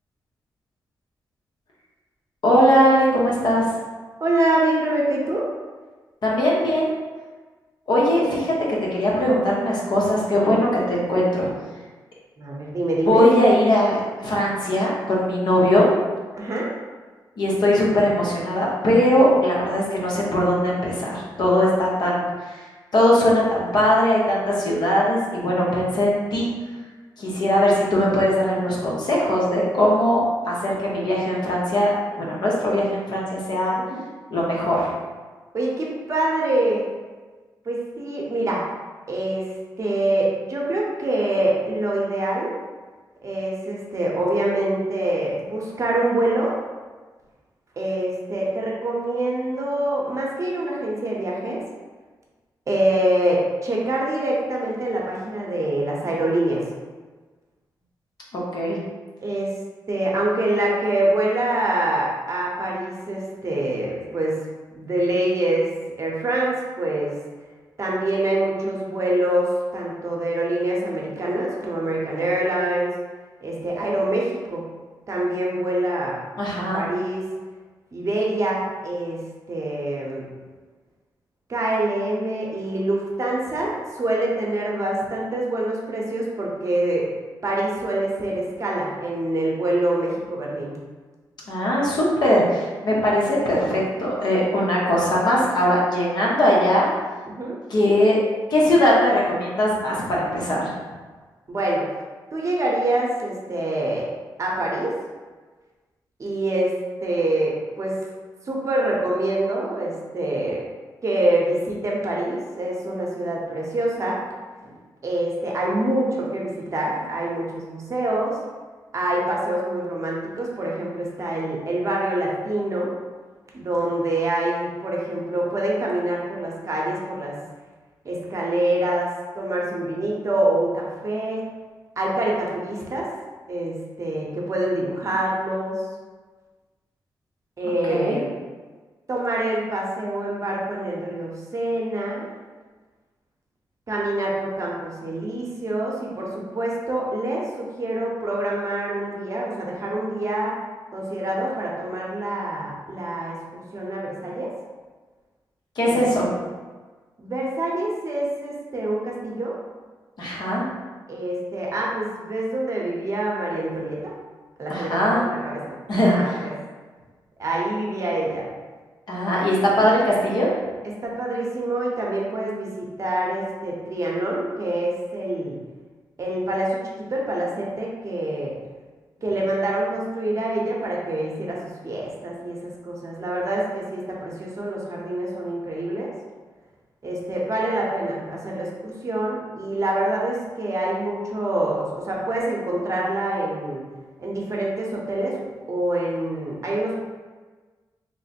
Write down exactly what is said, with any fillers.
Hola Ale, ¿cómo estás? Hola, bien Rebeca, ¿y tú? También bien. Oye, fíjate que te quería preguntar unas cosas, qué bueno que te encuentro. A ver, dime, dime. Voy a ir a Francia con mi novio Ajá. y estoy súper emocionada, pero la verdad es que no sé por dónde empezar. Todo está tan, todo suena tan padre, hay tantas ciudades y bueno, pensé en ti. Quisiera ver si tú me puedes dar algunos consejos de cómo hacer que mi viaje en Francia, bueno, nuestro viaje en Francia sea Ujú. lo mejor. Oye, qué padre. Pues sí, mira, este, yo creo que lo ideal es, este, obviamente, buscar un vuelo. Este, te recomiendo, más que ir a una agencia de viajes, eh, checar directamente en la página de las aerolíneas. Ok, Este, aunque la que vuela a París, este, pues de ley es Air France, pues también hay muchos vuelos, tanto de aerolíneas americanas como American Airlines, este, Aeroméxico también vuela a ajá. París, Iberia, este, K L M y Lufthansa suele tener bastantes buenos precios porque París suele ser escala en el vuelo México-Berlín. Ah, súper, me parece perfecto. Eh, una cosa más, ahora llegando allá, Ujú. ¿qué, qué ciudad me recomiendas más para empezar? Bueno, tú llegarías este, a París y este, pues súper recomiendo este, que visiten París. Es una ciudad preciosa. Este, hay mucho que visitar, hay muchos museos, hay paseos muy románticos, por ejemplo, está el, el barrio latino, donde hay, por ejemplo, pueden caminar por las calles, por las escaleras, tomarse un vinito o un café. Hay caricaturistas, este, que pueden dibujarlos, Ok, eh, tomar el paseo en barco en el río Sena, caminar por campos elíseos y por supuesto les sugiero programar un día, o sea, dejar un día considerado para tomar la, la excursión a Versalles. ¿qué es eso? Versalles es este un castillo. Ajá, Este, ah, pues ves donde vivía María Antonieta, a la que le cortaron ajá. la cabeza. Ah, pues ahí vivía ella. Ah, ¿y está padre el castillo? Está padrísimo y también puedes visitar este Trianon, que es el, el palacio chiquito, el palacete que, que le mandaron construir a ella para que hiciera sus fiestas y esas cosas. La verdad es que sí está precioso, los jardines son increíbles. Este, vale la pena hacer la excursión y la verdad es que hay muchos, o sea, puedes encontrarla en, en diferentes hoteles o en, hay unos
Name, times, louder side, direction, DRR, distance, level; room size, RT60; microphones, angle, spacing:
voice 1, 2.4-3.7 6.2-6.9 7.9-8.5 8.9-11.5 13.1-15.9 17.4-22.6 22.9-26.5 27.2-33.8 34.3-34.9 58.3-58.8 76.4-76.8 91.5-96.9 97.7-98.2 98.5-100.8 137.9-138.2 155.8-156.3 160.2-160.6 164.7-165.2 165.9-166.3 169.1-170.5, equal, 65° left, -4 dB, 0.9 m, -20 dB
voice 2, 4.2-5.5 12.4-13.2 16.3-16.7 33.8-34.0 35.5-36.8 37.6-38.7 39.1-39.5 39.8-42.5 43.2-46.5 47.8-51.6 52.7-56.6 59.2-59.5 59.9-64.3 64.7-65.7 66.0-67.2 67.8-72.9 73.4-74.7 75.1-76.2 76.6-77.3 77.9-80.3 81.5-87.1 87.4-90.8 97.4-97.5 101.5-101.9 102.3-104.1 104.4-104.9 106.2-106.7 107.0-108.0 108.4-110.6 111.0-114.2 115.0-118.4 118.9-122.9 123.5-127.4 128.0-131.4 132.0-133.1 133.5-135.8 137.6-138.3 139.1-142.3 143.9-150.5 150.9-154.5 155.8-156.0 157.2-159.5 161.1-164.1 164.6-165.8 166.0-166.5 167.4-168.5 170.8-175.6 176.2-178.5 179.2-186.1 187.0-193.8 194.2-197.0, right 1 dB, 45° right, -3 dB, 0.8 m, -25 dB
3.1 x 2.1 x 4.2 m, 1.4 s
cardioid pair, 105°, 8 cm